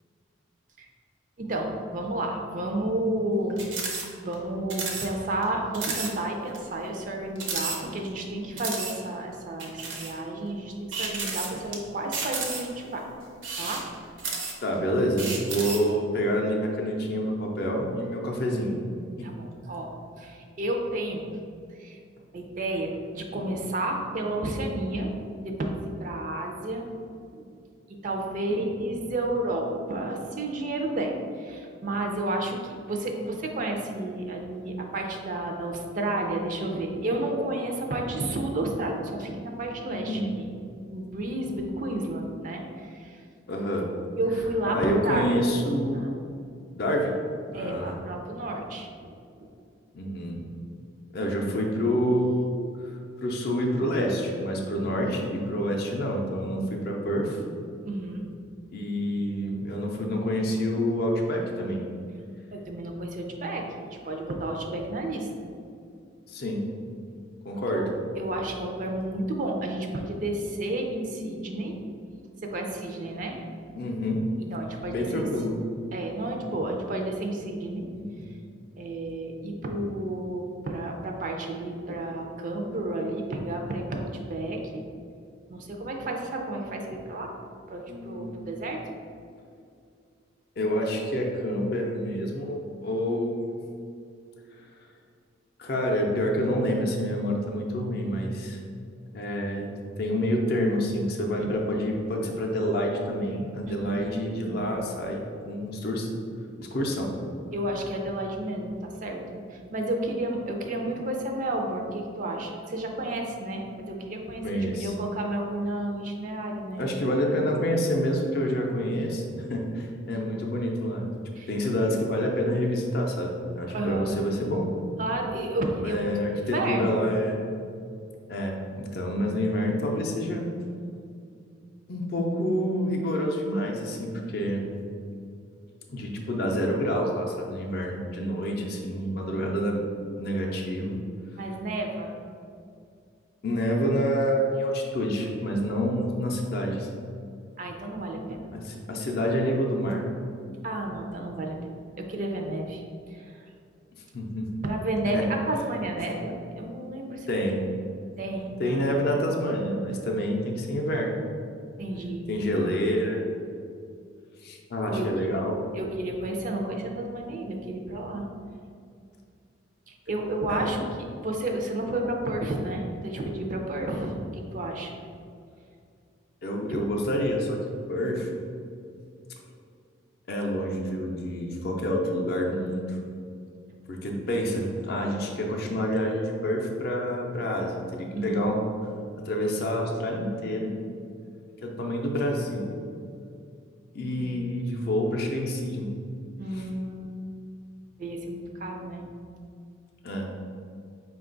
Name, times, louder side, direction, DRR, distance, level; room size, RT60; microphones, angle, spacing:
voice 1, 1.4-3.7 4.2-13.1 13.6-13.8 19.2-19.9 20.2-21.3 21.7-22.0 22.3-25.1 25.4-26.8 27.3-27.5 28.0-43.2 44.2-45.3 45.9-46.1 47.5-49.1 49.4-49.5 57.8-58.3 62.5-65.5 67.7-67.8 68.2-71.8 72.4-73.4 74.5-75.3 75.9-77.9 78.3-78.4 78.8-84.8 85.5-87.3 87.7-88.8 101.4-101.5 103.7-104.0 104.5-104.8 107.5-116.8 121.4-121.5 123.7-124.1 125.0-127.0 139.3-140.1 141.4-142.1 145.5-145.7 147.6-148.4 150.6-151.6 152.0-152.8 153.1-153.5 154.6-157.3 158.2-158.8 161.8-162.2 164.9-165.4 165.7-168.3 169.9-175.0 176.7-176.8 188.1-188.4 194.2-194.3 196.4-197.1 198.0-199.0, right 1 dB, 40° right, 2 dB, 0.4 m, -31 dB
Camera Flashing, 3.6-4.1 4.3-4.4 4.7-5.1 5.4-5.5 5.7-6.1 6.5-6.6 7.4-8.2 8.6-8.9 9.6-10.1 10.9-11.7 12.1-12.8 13.3-14.7 15.2-15.9, right 4 dB, 75° right, 0.7 m, -32 dB
voice 2, 14.6-18.8 19.2-19.3 28.5-28.7 39.9-40.3 43.5-43.9 44.7-46.0 46.7-47.1 47.5-48.0 49.9-50.4 51.1-52.5 52.8-52.9 53.2-57.4 58.7-61.8 66.3-66.6 67.4-67.8 73.7-74.2 74.9-75.6 77.9-78.2 87.9-88.4 90.6-93.5 94.6-94.7 95.6-98.6 99.1-106.1 106.6-107.1 114.4-114.9 116.8-121.1 121.5-124.7 125.8-127.5 128.3-130.5 131.9-134.7 135.9-139.8 140.2-140.9 143.4-146.9 148.5-148.6 148.9-150.0 154.1-154.5 155.1-155.2 157.3-157.6 158.6-161.2 162.3-163.2 164.4-165.6 170.5-170.7 176.4-177.6 177.9-178.3 180.3-183.0 183.9-188.6 189.2-190.7 191.6-192.7 193.9-195.9 196.6-196.7 200.0-200.3, equal, 50° left, 0 dB, 0.5 m, -28 dB
5.0 x 2.3 x 3.8 m, 2.3 s
head